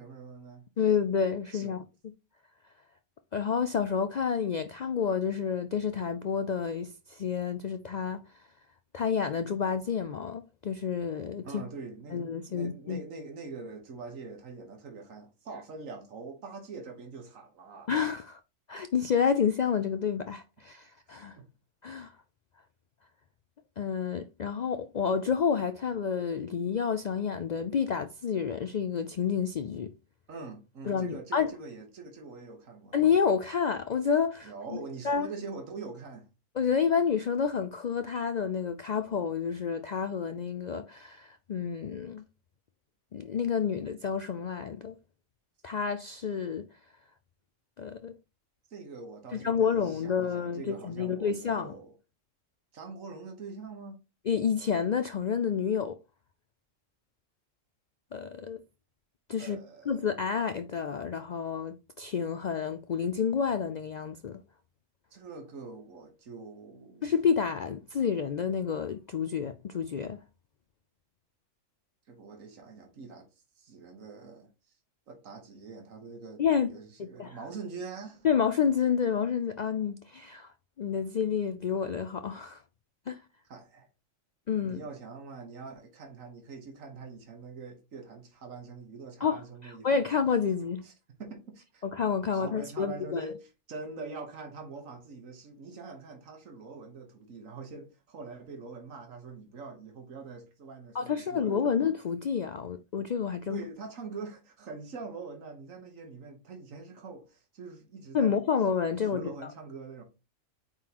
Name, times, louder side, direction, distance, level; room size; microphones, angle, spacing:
voice 1, 0.0-0.7 1.5-1.8 11.4-17.9 21.4-21.5 30.3-33.0 34.4-36.3 48.7-51.9 52.7-54.0 59.4-60.1 65.1-67.1 72.1-73.3 73.6-74.5 75.1-76.4 76.7-78.3 83.5-83.9 84.6-90.1 90.8-90.9 91.2-91.8 92.3-101.9 103.5-108.4 109.1-110.0, right 4 dB, 80° right, 1.7 m, -44 dB
voice 2, 0.8-1.8 3.3-8.2 8.9-11.6 12.1-13.0 17.9-18.4 18.7-21.4 21.8-22.1 23.8-29.9 30.9-31.5 32.9-34.5 35.0-35.3 36.6-42.2 43.1-44.9 45.6-46.6 47.8-48.1 49.4-51.7 54.3-56.0 58.1-58.6 59.3-59.6 59.9-64.4 67.0-70.2 76.4-76.7 77.0-77.4 78.2-80.5 80.8-82.6 83.1-83.2 84.5-84.8 89.2-90.8 91.8-93.3 100.9-103.6 108.1-109.2, left 7 dB, 80° left, 0.3 m, -29 dB
8.8 x 3.9 x 2.9 m
omnidirectional pair, 1.3 m